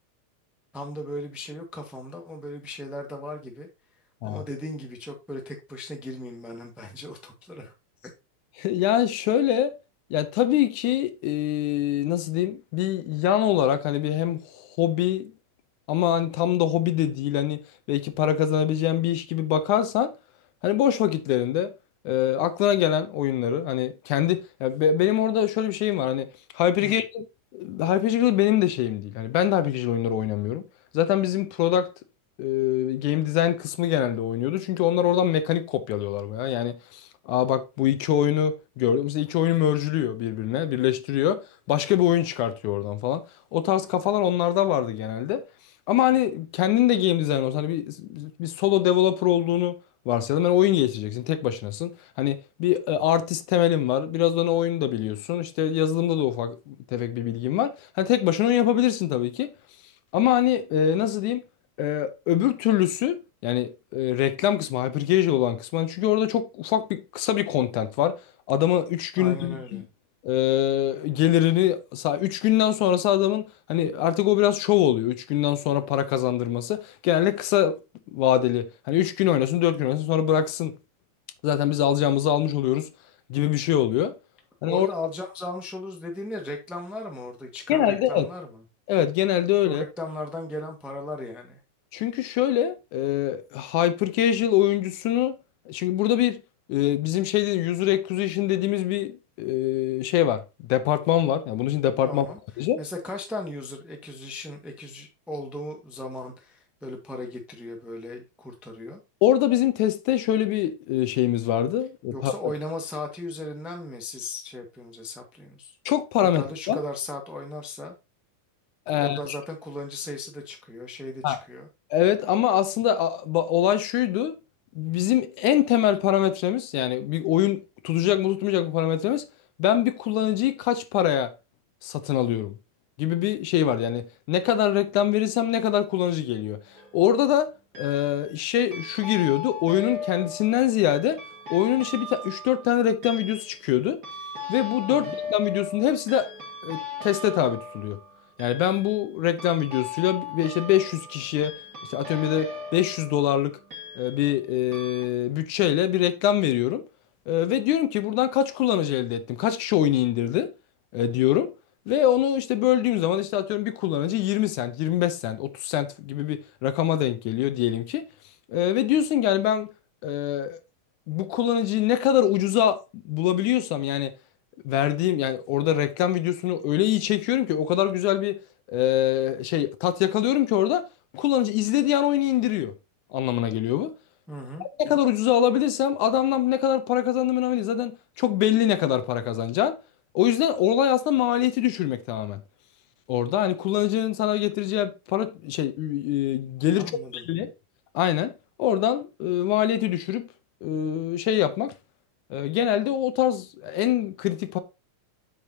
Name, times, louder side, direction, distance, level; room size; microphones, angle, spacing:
voice 1, 0.7-3.7 4.2-7.7 8.0-8.1 26.8-27.0 69.2-69.8 84.7-88.6 89.6-91.6 102.0-102.4 102.8-109.0 112.1-115.8 116.3-117.9 118.9-121.7 144.9-145.2 184.3-184.7 196.7-197.2, left 1 dB, ahead, 0.6 m, -36 dB
voice 2, 8.6-9.7 10.1-15.3 15.9-17.6 17.9-20.1 20.6-21.7 22.1-26.3 26.5-27.3 27.5-30.6 30.9-31.9 32.4-37.0 37.3-43.2 43.5-45.4 45.9-49.8 50.1-59.5 60.1-61.4 61.8-68.2 68.5-69.8 70.2-77.8 78.1-80.8 81.4-82.9 83.3-84.2 84.6-84.9 87.7-88.3 88.9-89.8 91.9-95.4 95.7-96.4 96.7-100.4 100.7-102.3 102.6-102.8 109.2-112.5 115.9-116.8 118.9-119.2 121.2-121.4 121.9-124.3 124.8-129.3 129.6-131.3 131.8-132.6 133.0-136.6 136.9-141.2 141.5-144.0 144.5-146.3 146.6-148.0 148.4-151.5 151.9-153.6 154.0-156.8 157.3-160.5 160.9-161.5 161.9-168.1 168.5-169.7 170.0-170.6 171.1-174.1 174.7-178.4 178.7-180.9 181.1-182.7 183.1-183.9 184.6-189.8 190.2-192.4 193.1-197.5 198.0-198.3 198.6-200.3 200.6-201.7 202.3-204.6, left 12 dB, 80° left, 2.1 m, -24 dB
sound 1, 136.4-137.0 137.7-138.4 138.7-154.4 154.7-155.0, left 5 dB, 35° right, 2.6 m, -38 dB
8.2 x 7.0 x 2.8 m
omnidirectional pair, 3.6 m